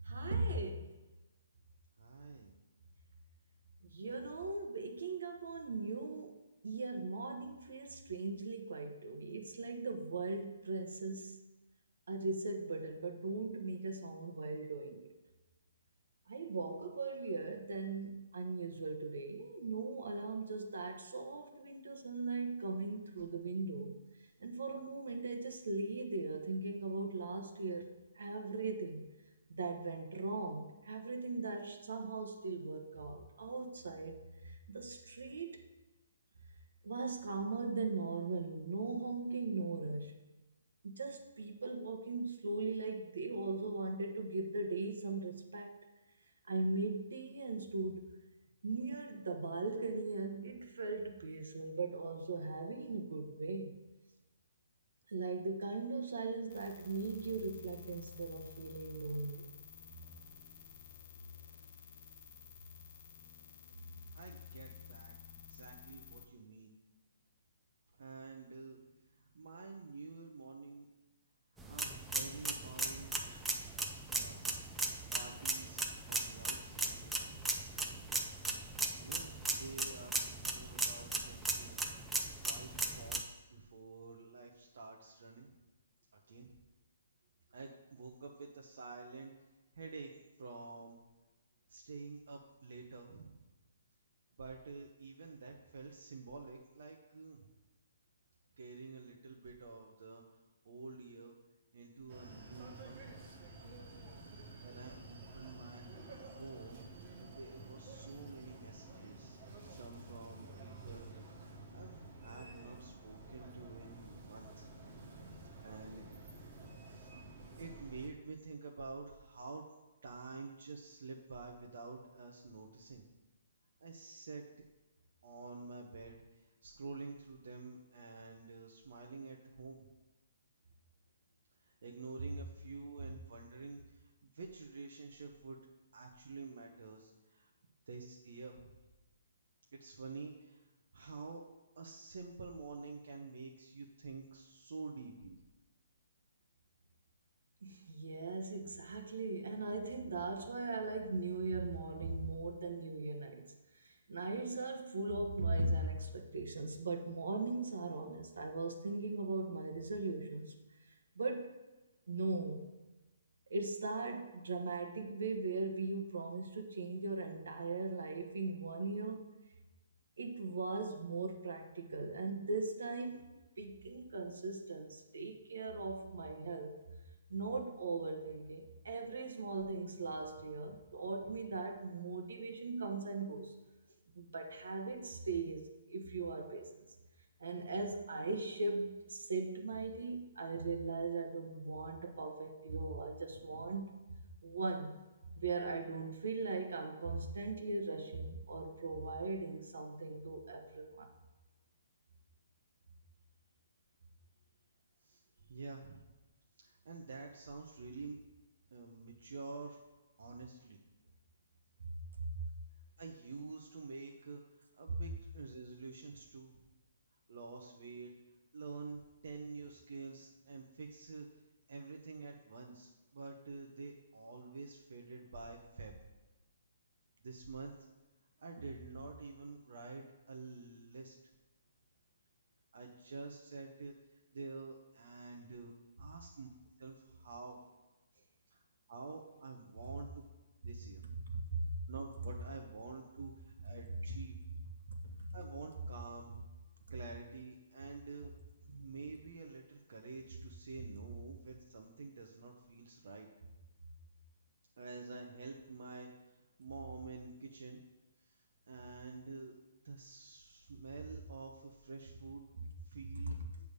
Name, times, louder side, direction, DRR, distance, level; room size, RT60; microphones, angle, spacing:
voice 1, 0.0-0.9 3.9-11.4 12.1-15.1 16.3-24.0 24.4-29.1 29.5-35.6 36.8-40.1 40.8-45.7 46.5-48.0 48.6-53.7 55.1-59.5 147.6-153.4 153.8-160.5 161.2-161.5 162.1-162.7 163.5-169.2 170.2-173.3 173.6-176.7 177.3-183.5 184.1-186.7 187.4-193.8 194.4-195.0 195.4-201.1 212.2-212.3 241.3-241.8 244.9-245.3, right 3 dB, 80° right, 4 dB, 1.2 m, -39 dB
voice 2, 2.0-2.5 64.1-65.2 65.5-66.7 68.0-68.8 69.1-70.9 71.7-73.6 74.1-74.6 75.1-75.8 76.1-77.6 79.0-81.8 82.4-85.5 86.1-86.6 87.5-89.3 89.7-90.1 90.4-91.0 91.7-93.5 94.3-97.5 98.6-100.2 100.6-101.3 101.7-103.2 104.3-105.9 106.4-106.8 107.2-114.7 115.3-116.1 116.7-117.1 117.6-119.6 120.0-123.1 123.8-124.4 125.2-129.8 131.6-135.6 135.9-137.5 137.9-138.7 139.7-140.7 140.9-141.4 141.8-145.4 180.3-180.8 193.3-193.7 205.0-205.2 205.5-206.0 206.6-208.2 208.7-209.8 210.2-210.8 213.0-216.6 217.3-218.1 218.5-221.3 221.7-225.9 227.2-227.7 228.4-231.2 232.7-235.7 236.0-236.5 236.8-237.6 238.5-238.6 238.9-240.2 240.6-241.0 241.9-244.4 245.3-246.3 246.9-248.3 248.7-253.3 254.8-256.1 256.6-257.8 258.2-259.5 259.8-262.4 262.8-263.4, right 4 dB, 65° right, 0 dB, 0.9 m, -49 dB
sound 1, 56.5-66.3, left 8 dB, 30° left, 0.7 m, -54 dB
sound 2, 71.6-83.2, right 2 dB, 5° right, 0.5 m, -38 dB
sound 3, 102.1-118.1, right 2 dB, 30° right, 1.4 m, -52 dB
8.0 x 3.5 x 6.6 m, 1.1 s
hypercardioid pair, 165°, 0 cm